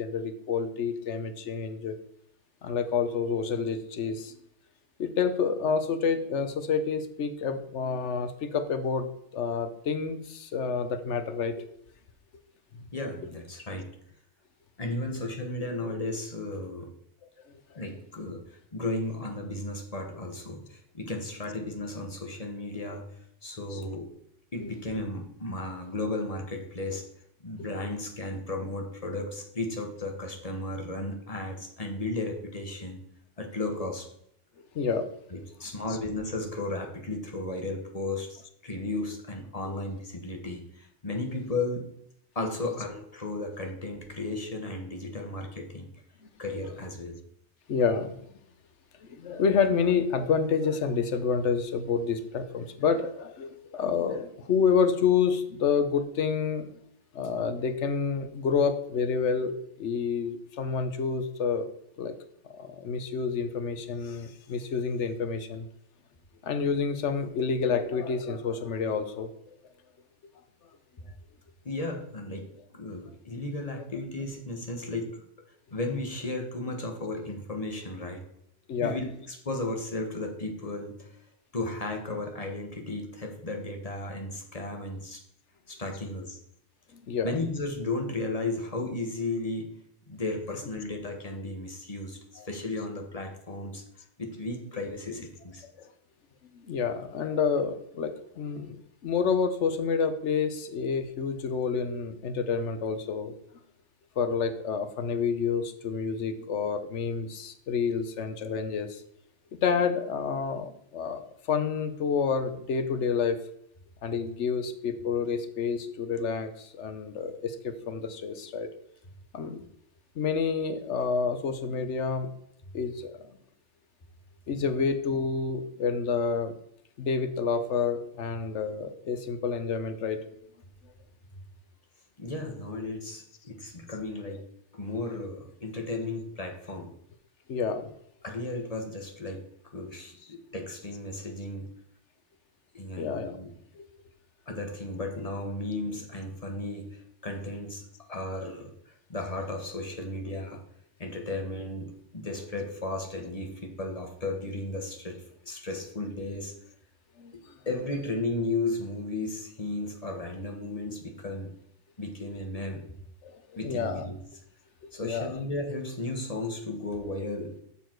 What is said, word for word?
gender equality, climate change, and like also social justice. It helps uh, society, uh, society speak up, uh, speak up about uh, things uh, that matter, right? Yeah, that's right. And even social media nowadays, uh, like uh, growing on the business part also, we can start a business on social media. So it became a ma- global marketplace. Brands can promote products, reach out to the customer, run ads, and build a reputation at low cost. Yeah. Small businesses grow rapidly through viral posts, reviews, and online visibility. Many people also earn through the content creation and digital marketing career as well. Yeah, we had many advantages and disadvantages about these platforms, but uh, whoever choose the good thing, uh, they can grow up very well. If someone choose the like uh, misuse information, misusing the information, and using some illegal activities in social media also. Yeah, uh, like uh, illegal activities in a sense, like when we share too much of our information, right? We Yeah. will expose ourselves to the people to hack our identity, theft the data, and scam and s- stalking us. Yeah. Many users don't realize how easily their personal data can be misused, especially on the platforms with weak privacy settings. Yeah, and uh, like mm, moreover, social media plays a huge role in entertainment also, for like uh, funny videos to music or memes, reels, and challenges. It add uh, uh, fun to our day-to-day life, and it gives people a space to relax and uh, escape from the stress. Right? Um, many uh, social media is uh, is a way to end the day with a laughter and uh, a simple enjoyment. Right? Yeah, nowadays it's becoming like more uh, entertaining platform. Yeah. Earlier it was just like uh, sh- texting, messaging, Yeah. Yeah. and other thing, but now memes and funny contents are the heart of social media entertainment. They spread fast and give people laughter during the stress- stressful days. Every trending news, movies, scenes, or random moments become became a meme within Yeah. minutes. Social Yeah. media helps new songs to go viral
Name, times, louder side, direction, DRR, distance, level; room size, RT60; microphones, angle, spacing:
voice 1, 0.0-1.9 2.6-4.3 5.0-11.5 15.0-15.2 15.8-16.0 21.4-21.5 23.7-23.9 24.6-24.7 27.7-27.8 34.7-35.1 35.9-36.0 37.5-37.6 39.6-39.8 46.6-46.7 47.7-48.2 49.0-56.7 57.1-61.7 62.0-62.1 62.5-65.7 66.4-69.3 78.7-79.0 86.9-87.4 90.5-90.7 92.4-92.5 94.9-95.2 95.8-95.9 96.5-103.3 104.2-109.0 109.6-113.4 114.0-118.7 119.3-119.6 120.2-122.3 122.7-123.1 124.5-126.5 127.0-130.2 132.4-132.5 134.3-134.4 137.5-137.9 143.0-143.4 143.8-143.9 150.3-150.4 157.2-157.9 163.2-164.1 165.0-165.4, left 6 dB, 75° left, 9 dB, 1.1 m, -29 dB
voice 2, 12.9-13.9 14.8-16.9 17.8-23.0 23.4-24.1 24.5-27.0 27.4-33.0 33.4-34.1 35.3-41.8 42.3-45.9 46.4-47.2 71.6-72.5 72.7-75.2 75.7-78.2 78.8-81.2 81.5-85.2 85.7-86.4 87.2-89.7 90.1-93.8 94.2-95.6 132.2-134.4 134.7-136.9 138.2-139.4 139.7-141.7 142.7-143.5 144.5-150.6 151.0-155.2 155.4-156.5 157.6-161.5 162.0-162.8 163.6-164.2 164.9-167.5, left 2 dB, 30° left, 3 dB, 1.4 m, -34 dB
7.1 x 6.8 x 4.5 m, 0.72 s
omnidirectional pair, 1.2 m